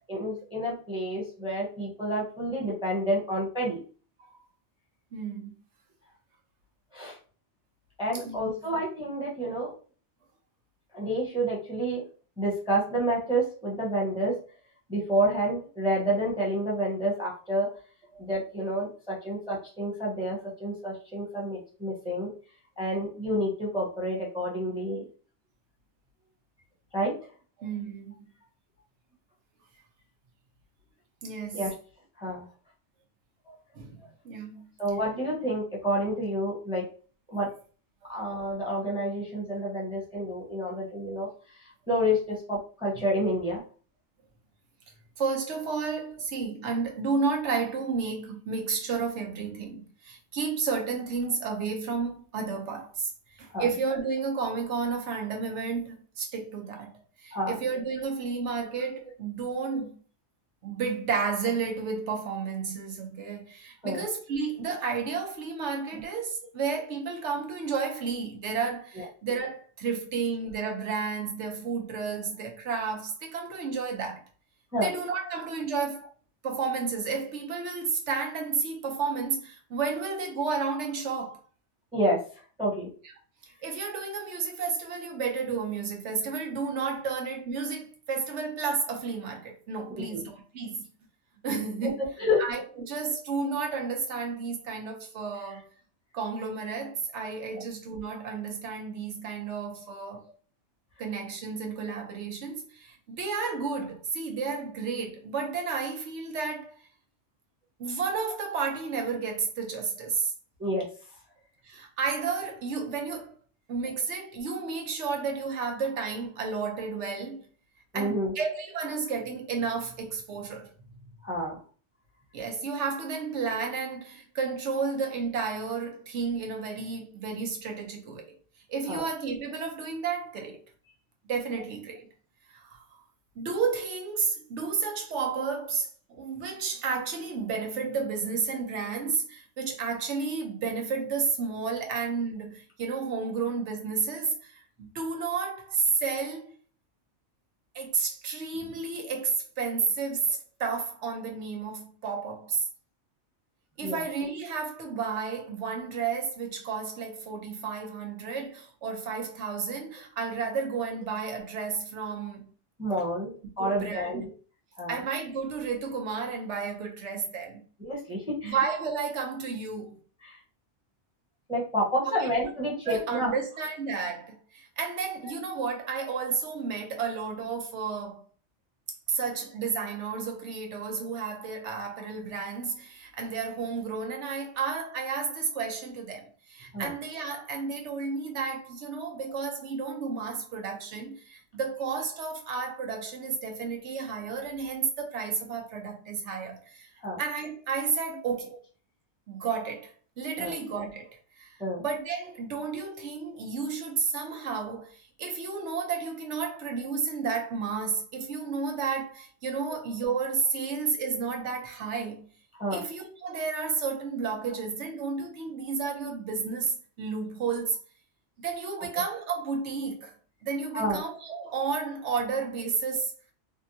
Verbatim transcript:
in, in a place where people are fully dependent on paddy. Hmm. And also, I think that, you know, they should actually discuss the matters with the vendors beforehand rather than telling the vendors after that, you know, such and such things are there, such and such things are mi- missing, and you need to cooperate accordingly, right? Hmm. Yes. Yes. Huh. Yeah. So, what do you think, according to you, like what uh, the organizations and the vendors can do in order to, you know, flourish this pop culture in India? First of all, see, and do not try to make mixture of everything. Keep certain things away from other parts. Huh. If you're doing a Comic Con or fandom event, stick to that. If Huh. you're doing a flea market, don't bedazzle it with performances, okay? Hmm. Because flea, the idea of flea market is where people come to enjoy flea. There are Yeah. there are thrifting, there are brands, there are food trucks, there are crafts. They come to enjoy that. They Huh. do not come to enjoy f- performances. If people will stand and see performance, when will they go around and shop? Yes. Totally. If you're doing a music festival, you better do a music festival. Do not turn it music festival plus a flea market. No, please Mhm. don't. Please. I just do not understand these kind of uh, conglomerates. I, I just do not understand these kind of uh, connections and collaborations. They are good. See, they are great. But then I feel that one of the party never gets the justice. Yes. Either you, when you mix it, you make sure that you have the time allotted well and Mm-hmm. everyone is getting enough exposure. Huh. Yes, you have to then plan and control the entire thing in a very, very strategic way. If you Huh. are capable of doing that, great. Definitely great. Do things, do such pop-ups which actually benefit the business and brands, which actually benefit the small and, you know, homegrown businesses. Do not sell extremely expensive stuff on the name of pop-ups. If I Yes. really have to buy one dress which costs like forty-five hundred or five thousand, I'll rather go and buy a dress from Mall or good a brand. brand. I Huh. might go to Ritu Kumar and buy a good dress then. Obviously. Why will I come to you? Like pop-ups are Why meant to be should cheap people now. understand that? And then, you know what? I also met a lot of uh, such designers or creators who have their apparel brands and they are homegrown. And I, I, I asked this question to them. Huh. And they are, and they told me that, you know, because we don't do mass production, the cost of our production is definitely higher, and hence the price of our product is higher. Huh. And I, I said, okay, got it. Huh. Literally got it. Huh. But then, don't you think you should somehow, if you know that you cannot produce in that mass, if you know that, you know, your sales is not that high, Huh. if you know there are certain blockages, then don't you think these are your business loopholes? Then you Okay. become a boutique. Then you Huh. become on order basis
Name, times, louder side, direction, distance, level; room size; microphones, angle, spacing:
voice 1, 0.1-3.8 6.9-7.2 8.0-9.7 10.9-12.0 12.4-14.3 14.9-17.7 18.2-22.3 22.8-25.0 26.9-27.1 31.5-31.7 32.2-32.5 33.5-33.6 34.8-36.8 37.3-37.5 38.1-41.3 41.6-43.6 53.5-53.7 57.3-57.6 63.8-64.0 65.9-66.0 69.0-69.1 74.7-74.9 81.9-82.2 82.6-82.9 90.0-90.2 91.8-92.4 110.6-110.9 117.9-118.4 121.2-121.6 128.9-129.0 141.8-141.9 153.8-154.0 162.8-164.3 164.8-165.0 167.8-168.5 170.2-170.4 171.5-173.3 186.7-186.9 197.0-197.2 200.4-200.6 201.6-201.8 212.6-212.8 220.7-221.0, equal, 5° right, 0.8 m, -29 dB
voice 2, 5.1-5.5 8.2-8.4 18.1-18.3 27.6-28.2 31.2-31.7 32.3-32.4 33.7-34.0 34.2-34.7 38.0-38.1 45.2-56.9 57.2-60.0 60.6-74.2 74.8-76.1 76.4-81.4 83.6-90.9 91.4-91.9 92.4-95.7 96.1-100.2 101.0-106.8 107.8-110.3 111.6-113.3 113.7-117.4 117.9-120.7 122.3-128.4 128.7-130.6 131.2-132.1 132.5-132.9 133.4-146.5 147.7-152.7 153.8-162.5 163.4-164.2 164.9-167.6 168.4-169.9 172.1-172.3 172.9-178.2 179.1-196.9 197.2-198.5 199.3-201.1 201.4-212.3 212.7-217.8 218.4-220.1 220.4-223.2, right 5 dB, 85° right, 1.1 m, -32 dB
3.6 x 2.3 x 2.7 m
omnidirectional pair, 1.2 m